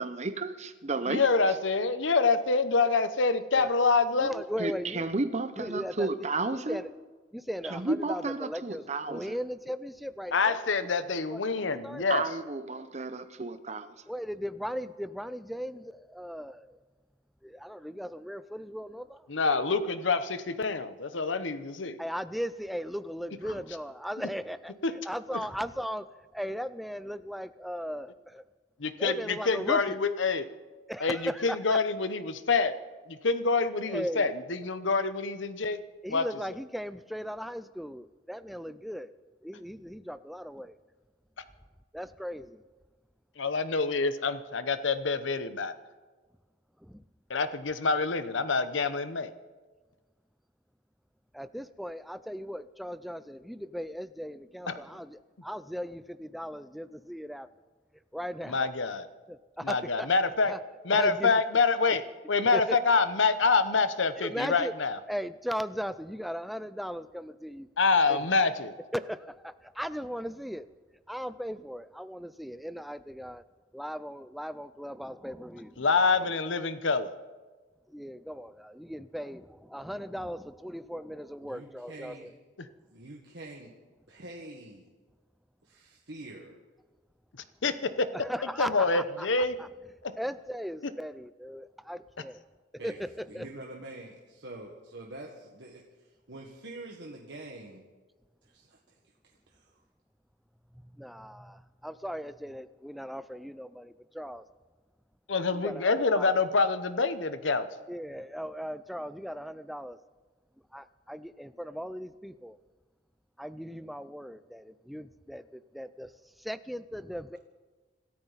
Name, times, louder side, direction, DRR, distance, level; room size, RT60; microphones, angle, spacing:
voice 1, 0.0-1.2 4.6-6.8 7.7-9.4 12.1-14.0, right 3 dB, 35° right, 10 dB, 0.8 m, -32 dB
voice 2, 1.1-4.4 10.3-12.2 19.3-22.0 24.8-24.9 28.8-30.5 31.0-31.2 31.4-32.8 33.1-35.8 36.1-36.3 43.4-45.7 47.3-49.3 54.7-54.8 58.5-59.1 59.6-60.5 60.8-62.0 62.3-65.0 67.8-68.7 75.8-77.2 87.6-88.1 88.6-89.6 105.3-107.7, left 4 dB, 80° left, 12 dB, 0.9 m, -26 dB
voice 3, 3.5-3.9 4.2-5.1 5.6-6.3 6.7-6.9 7.3-10.6 11.3-11.4 11.8-12.0 14.1-16.8 17.4-19.3 22.0-26.1 26.3-28.4 29.0-30.0 30.9-31.8 33.8-34.3 36.0-39.1 39.4-40.8 41.9-42.6 46.8-47.0 51.3-57.5 58.1-58.7 59.3-60.1 60.4-60.6 60.9-61.4 62.5-62.8 64.2-64.7 65.1-67.7 68.1-68.2 68.9-70.7 71.1-73.4 73.7-75.9 76.2-76.3 77.9-82.3 88.1-89.3 89.6-89.7 90.2-92.4 92.8-93.5 101.0-104.4 105.5-106.4 107.9-110.0 110.7-112.6 113.4-116.1 116.4-117.4, equal, ahead, 13 dB, 0.4 m, -37 dB
voice 4, 81.4-82.3 82.8-83.7 84.1-84.9 85.6-86.6 92.8-92.9 93.3-97.9 98.4-98.8 99.2-99.8, right 2 dB, 65° right, -1 dB, 1.6 m, -46 dB
26.0 x 13.0 x 4.1 m, 1.3 s
head